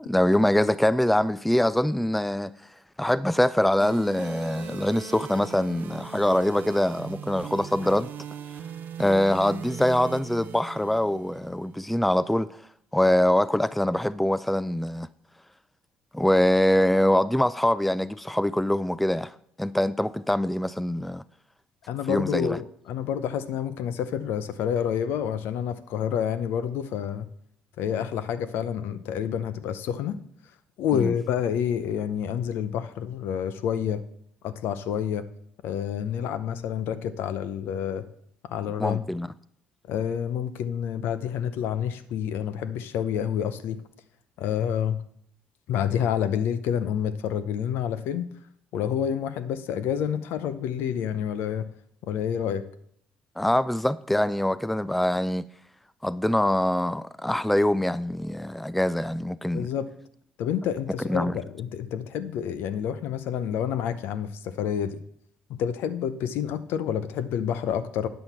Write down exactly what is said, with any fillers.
لو يوم اجازه كامل اعمل فيه إيه؟ اظن آه، احب اسافر على الاقل آه، العين السخنه مثلا، حاجه قريبه كده ممكن اخدها صد رد. آه، هقضيه ازاي؟ هقعد انزل البحر بقى و- والبسين على طول، و- واكل اكل انا بحبه مثلا، آه، و- واقضيه مع اصحابي، يعني اجيب صحابي كلهم وكده يعني. انت انت ممكن تعمل ايه مثلا آه، انا في يوم زي برضو ده؟ انا برضو حاسس ان انا ممكن اسافر سفريه قريبه، وعشان انا في القاهره يعني برضو ف... فهي احلى حاجه فعلا تقريبا هتبقى السخنه. مم. وبقى ايه يعني، انزل البحر شويه، اطلع شويه، آه، نلعب مثلا راكت على ال... على الرمل. ممكن آه. آه، ممكن بعديها نطلع نشوي، انا بحب الشوي قوي اصلي. آه، بعديها على بالليل كده نقوم نتفرج لنا على فيلم. ولو هو يوم واحد بس اجازة نتحرك بالليل يعني، ولا ولا ايه رأيك؟ اه بالظبط، يعني هو كده نبقى يعني قضينا احلى يوم يعني اجازه، يعني ممكن بالظبط. طب انت انت ممكن سؤال نعمل. بقى، انت انت بتحب يعني، لو احنا مثلا، لو انا معاك يا عم في السفرية دي، انت بتحب البسين اكتر ولا بتحب البحر اكتر؟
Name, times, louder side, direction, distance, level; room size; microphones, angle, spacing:
voice 1, 0.0-2.5 3.0-8.1 9.0-12.6 12.9-15.1 16.1-21.2 22.1-22.6 30.9-31.1 38.8-39.3 53.4-55.4 56.0-59.7 61.1-61.4, left 1 dB, 5° left, 0.3 m, -24 dB
sound 1, 3.8-11.8, right 9 dB, 55° right, 0.6 m, -40 dB
voice 2, 21.9-27.2 27.8-30.2 30.8-34.0 34.4-35.3 35.6-38.1 38.4-39.1 39.9-43.8 44.4-45.0 45.7-48.3 48.7-51.7 52.1-52.6 59.5-59.9 60.4-65.0 65.5-68.1, left 9 dB, 70° left, 0.7 m, -28 dB
9.4 x 7.8 x 4.3 m
hypercardioid pair, 55°, 4 cm